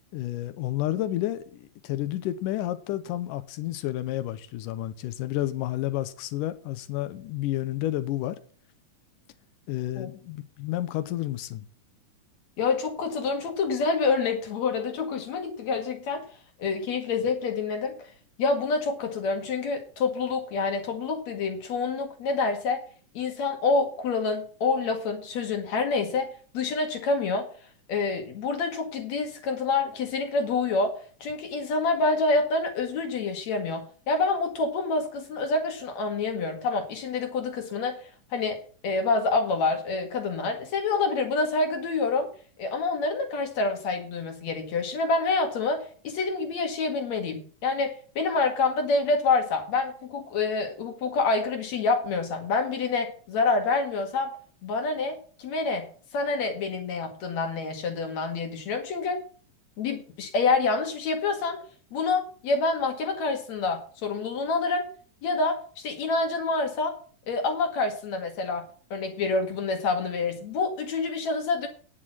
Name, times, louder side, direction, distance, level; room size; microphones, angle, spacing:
voice 1, 0.1-8.4 9.7-11.7, left 14 dB, 85° left, 2.4 m, -30 dB
voice 2, 12.6-16.3 16.6-18.0 18.4-22.8 23.1-27.5 27.9-30.9 31.2-38.0 38.3-38.6 38.8-42.3 42.6-54.3 54.6-59.2 59.8-61.6 61.9-64.9 65.2-66.9 67.3-71.7, left 3 dB, 60° left, 3.1 m, -27 dB
10.0 x 6.5 x 7.5 m
omnidirectional pair, 3.7 m